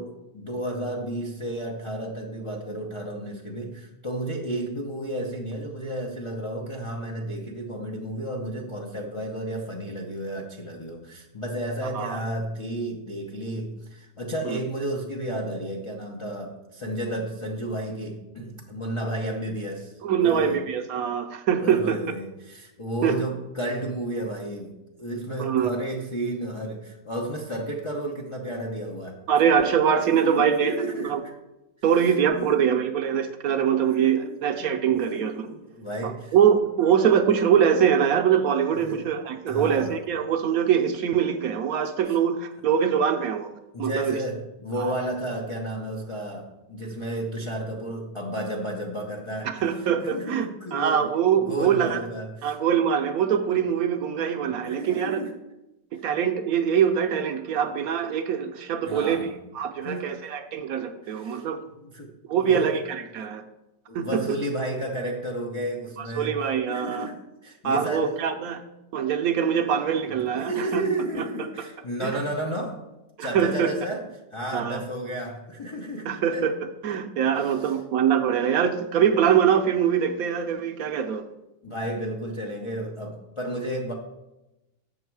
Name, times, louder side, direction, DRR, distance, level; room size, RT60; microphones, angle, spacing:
voice 1, 0.0-19.9 20.2-20.6 21.6-24.7 25.0-29.6 30.1-31.3 32.4-32.7 33.8-36.3 38.7-39.1 39.5-40.0 42.1-42.2 43.7-49.5 50.0-51.1 51.4-52.6 54.6-55.3 58.8-59.5 59.8-60.3 61.1-62.8 63.9-66.4 66.7-68.2 70.2-72.8 73.2-74.0 74.3-76.5 76.9-77.0 77.4-77.5 81.6-83.9, right 1 dB, 50° left, 0 dB, 0.3 m, -32 dB
voice 2, 20.0-22.0 23.0-23.2 25.4-25.7 29.3-30.8 31.0-31.2 31.8-35.3 36.0-43.5 43.8-44.2 44.8-44.9 49.6-52.0 52.4-55.2 55.9-59.3 59.5-61.6 62.3-63.4 63.9-64.2 66.0-67.1 67.6-68.6 68.9-70.8 71.2-71.3 72.0-72.2 73.2-73.7 74.5-74.8 76.1-76.5 76.8-81.3, right 8 dB, 70° right, 6 dB, 0.9 m, -23 dB
7.8 x 6.1 x 4.6 m, 0.99 s
omnidirectional pair, 1.9 m